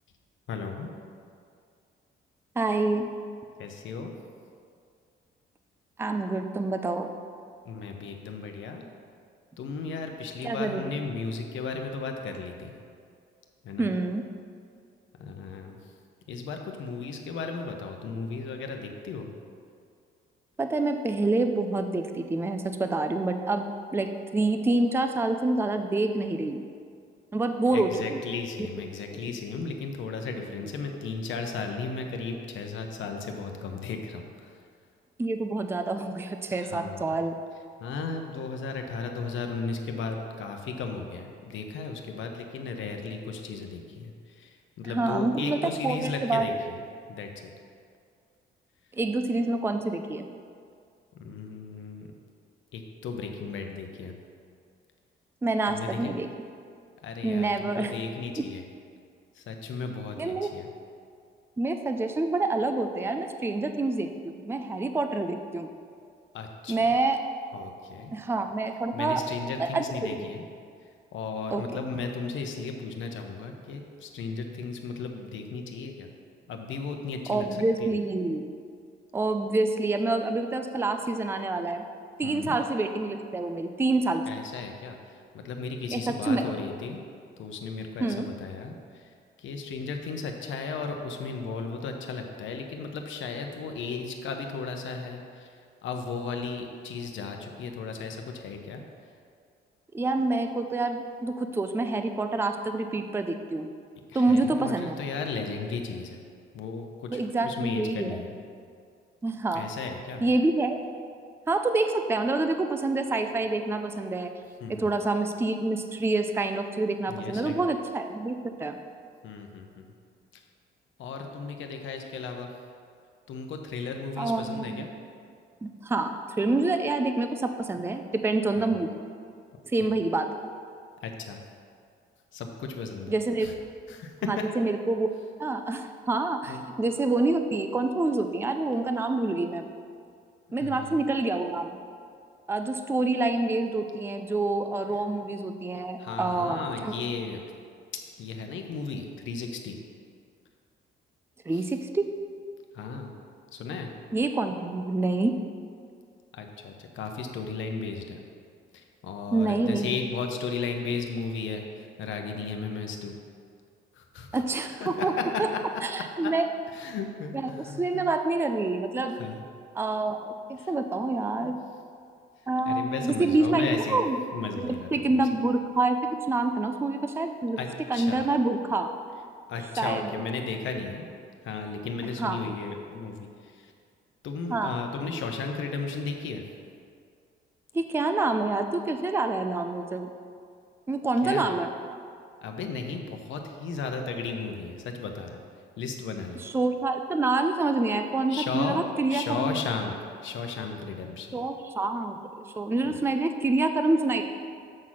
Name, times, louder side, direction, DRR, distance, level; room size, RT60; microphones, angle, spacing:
voice 1, 0.5-0.9 3.6-4.1 7.6-8.8 9.6-12.7 13.6-13.9 15.2-15.8 16.3-19.3 27.7-34.5 36.6-37.1 37.8-46.8 47.1-47.5 51.1-52.1 52.7-54.1 55.7-56.1 57.0-58.6 59.4-60.7 66.3-66.8 67.5-68.1 68.9-70.4 71.1-76.1 76.5-77.5 77.8-77.9 82.2-82.6 84.3-87.0 87.4-88.8 89.4-95.5 95.8-98.8 104.1-106.2 106.5-108.3 109.5-110.3 114.6-114.9 117.1-117.6 119.2-119.9 120.3-120.4 121.0-122.5 123.3-124.9 128.6-128.7 129.8-129.9 131.0-131.4 132.3-133.1 133.4-133.5 133.9-134.3 136.5-136.6 140.6-141.0 146.0-147.4 148.2-149.8 152.7-153.1 153.5-153.9 156.3-158.2 158.7-163.1 164.0-164.4 164.8-164.9 165.2-165.3 166.2-166.3 166.7-168.0 169.2-169.4 170.6-170.7 171.4-171.5 172.7-174.0 174.3-175.2 177.6-178.3 179.5-181.1 181.4-183.7 184.2-186.4 191.2-191.5 192.4-195.3 195.8-196.4 198.3-198.8 199.1-199.9 200.2-201.4 202.8-203.0, left 4 dB, 75° left, 4 dB, 0.9 m, -35 dB
voice 2, 2.6-3.1 6.0-7.1 10.4-10.9 13.8-14.2 20.6-26.6 27.3-28.2 29.1-29.3 30.6-30.7 35.2-37.4 44.8-46.4 48.9-50.3 55.4-56.3 57.2-57.9 58.4-58.5 60.2-60.6 61.6-65.7 66.7-67.2 68.1-69.2 69.6-70.3 71.5-71.8 77.3-78.4 79.1-81.8 82.2-84.2 85.9-86.5 88.0-88.3 99.9-103.7 104.1-105.0 107.1-108.2 109.2-109.7 110.2-110.8 111.5-114.3 114.7-118.8 124.2-124.8 125.6-128.9 129.7-130.3 133.1-133.6 134.3-135.1 135.4-139.7 140.5-141.8 142.5-146.9 151.5-152.1 154.1-155.3 159.3-159.9 164.3-165.1 165.4-165.5 165.8-166.5 167.3-169.2 169.7-171.6 172.5-174.2 174.5-177.6 177.9-178.9 179.8-180.1 182.0-182.5 184.5-184.8 187.7-190.1 190.9-191.7 196.4-199.6 201.3-204.2, right 2 dB, 10° right, 7 dB, 0.4 m, -27 dB
7.5 x 4.1 x 6.2 m, 2.3 s
cardioid pair, 90°, 20 cm